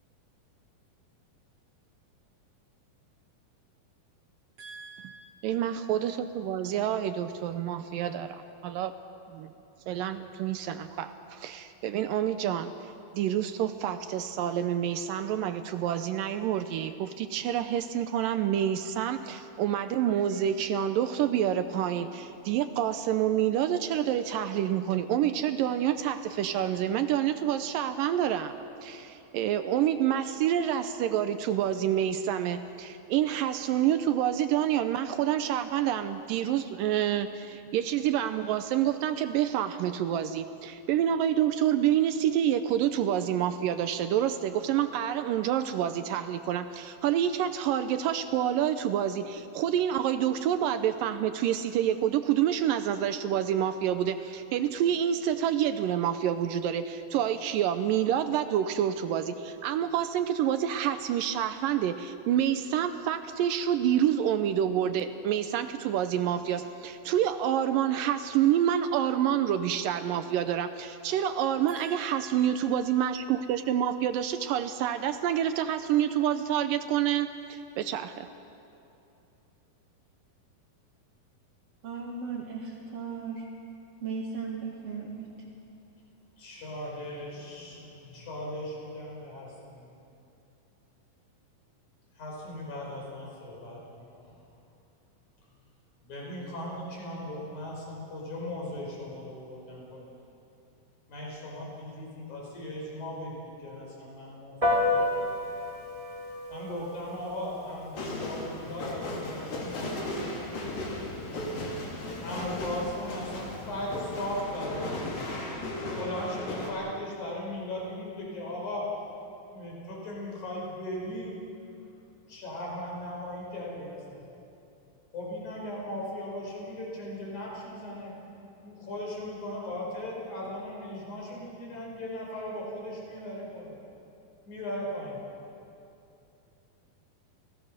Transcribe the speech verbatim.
ببین من خودتو تو بازی های دکتر مافیا دارم. حالا فعلا تو این سه نفر. ببین امید جان، دیروز تو فکت سالم میسم رو مگه تو بازی نیوردی؟ گفتی چرا حس میکنم میسم اومده موزه کیاندخت رو بیاره پایین. دیگه قاسم و میلاد رو چرا داری تحلیل میکنی؟ امید چرا دانیال تحت فشار میذاری؟ من دانیال تو بازی شهروند دارم. امید مسیر رستگاری تو بازی میسمه. این حسونی رو تو بازی دانیال من خودم شهروندم. دیروز یه چیزی به عمو قاسم گفتم که بفهمه تو بازی. ببین آقای دکتر بین سیت یک و دو تو بازی مافیا داشته، درسته؟ گفته من قراره اونجا رو تو بازی تحلیل کنم. حالا یکی از تارگتاش بالای تو بازی، خود این آقای دکتر باید بفهمه توی سیت یک و دو کدومشون از نظرش تو بازی مافیا بوده. یعنی توی این سه تا یه دونه مافیا وجود داره، تو آقای کیا، میلاد و دکتر تو بازی. اما قاسم که تو بازی حتمی شهرونده. میسم فکتش رو دیروز امید آورده. میسم که تو بازی مافیاست. توی آرمان حسونی من آرمان رو بیشتر مافیا دارم. چرا آرمان اگه حسونی رو تو بازی مشکوک داشته، مافیا داشته، چالی سردست نگرفته حسونی رو تو بازی تارگت کنه؟ به چرخه. آرمان اختار. میسم بفرمایید. چالش چالش میدم به حسونی. حسونی بعد از من صحبت کن. ببین خانم کیان دخت، من اصلا کجا موضع شما رو بردم پایین؟ من شما دیروز میخواستی اجماع بگیری که اصلا من موضع بردم. من گفتم آقا عمو قاسم اصلا فکت ساخت داره. بلند شده فکتش برای میلاد این بوده که آقا تو که میخوای بری شهروند نمایی کردی اصلا. خب این اگر مافیا باشه میره چنج نقش میزنه، خودشو میکنه قاتل، الان هم اجماعشو میگیرن، یه نفر رو با خودش میبره پایین میبره پایین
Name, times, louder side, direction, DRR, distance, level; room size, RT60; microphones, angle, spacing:
voice 1, 4.6-5.3 71.7-72.7 81.8-83.4 84.0-85.3, right 5 dB, 50° right, -3 dB, 2.6 m, -38 dB
voice 2, 5.4-8.9 9.3-9.5 9.9-12.7 13.1-28.5 28.8-78.3, right 10 dB, 75° right, 10 dB, 2.2 m, -28 dB
voice 3, 86.4-90.0 92.2-94.1 94.3-94.4 96.0-100.1 101.1-105.7 106.5-110.7 112.2-115.3 116.0-118.8 119.5-121.3 122.3-124.4 125.1-128.1 128.6-133.8 134.4-135.2, left 1 dB, 50° left, -3 dB, 6.5 m, -38 dB
Piano, 104.6-114.4, left 2 dB, 10° right, 1.9 m, -35 dB
sound 1, 107.9-116.7, left 1 dB, 65° left, 4.9 m, -36 dB
29.5 x 18.5 x 6.6 m, 2.7 s
omnidirectional pair, 4.4 m